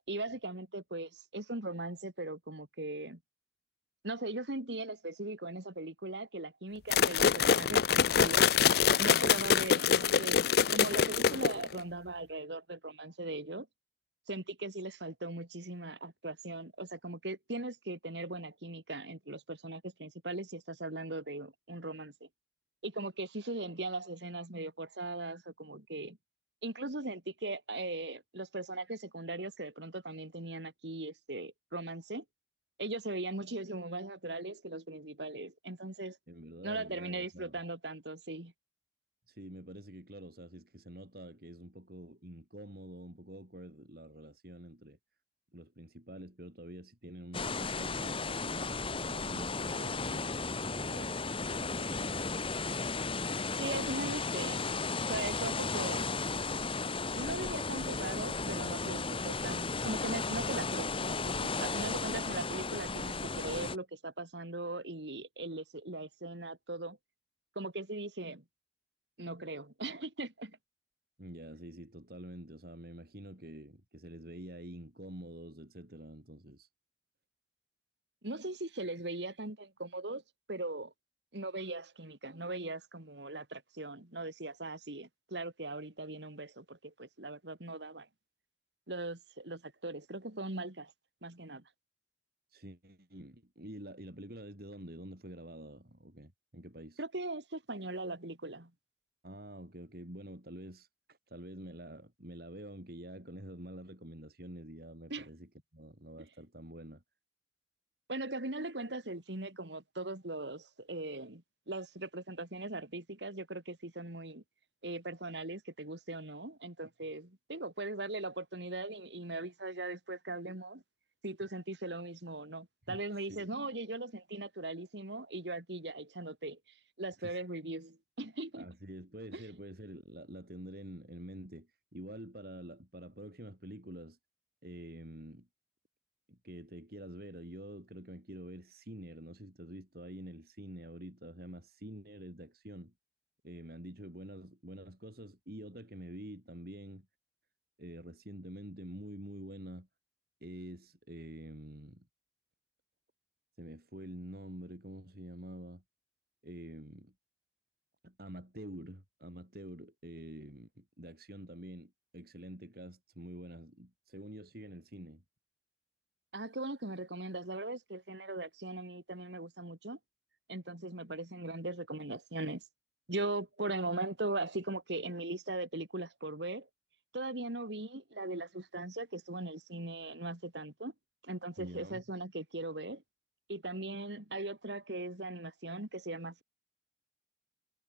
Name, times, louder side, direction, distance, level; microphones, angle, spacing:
voice 1, 0.1-3.2 4.0-8.5 9.0-13.7 14.3-22.3 22.8-26.2 26.6-32.2 32.8-36.2 36.6-38.5 53.6-54.6 55.1-56.1 57.2-67.0 67.6-68.4 69.2-70.6 78.2-80.2 80.5-80.9 81.3-88.1 88.9-90.9 91.2-91.6 97.0-98.7 105.1-105.3 108.1-114.4 114.8-120.8 121.2-126.6 127.0-128.7 129.3-129.4 166.3-170.0 170.5-172.6 173.1-176.7 177.1-180.9 181.2-183.0 183.5-186.4, right 2 dB, 80° right, 3.4 m, -39 dB
sound 1, 6.9-11.8, left 7 dB, 60° left, 0.5 m, -25 dB
voice 2, 36.3-37.6 39.3-45.0 45.5-52.1 61.6-62.4 71.2-76.7 92.5-97.0 99.2-107.0 122.9-123.0 123.3-123.5 127.2-127.4 128.6-134.2 134.6-135.5 136.3-142.9 143.4-147.1 147.8-149.9 150.4-152.1 153.6-155.8 156.4-157.1 158.0-165.2 181.6-182.0, right 1 dB, 60° right, 5.1 m, -47 dB
sound 2, 47.3-63.8, left 4 dB, 30° left, 1.6 m, -35 dB
head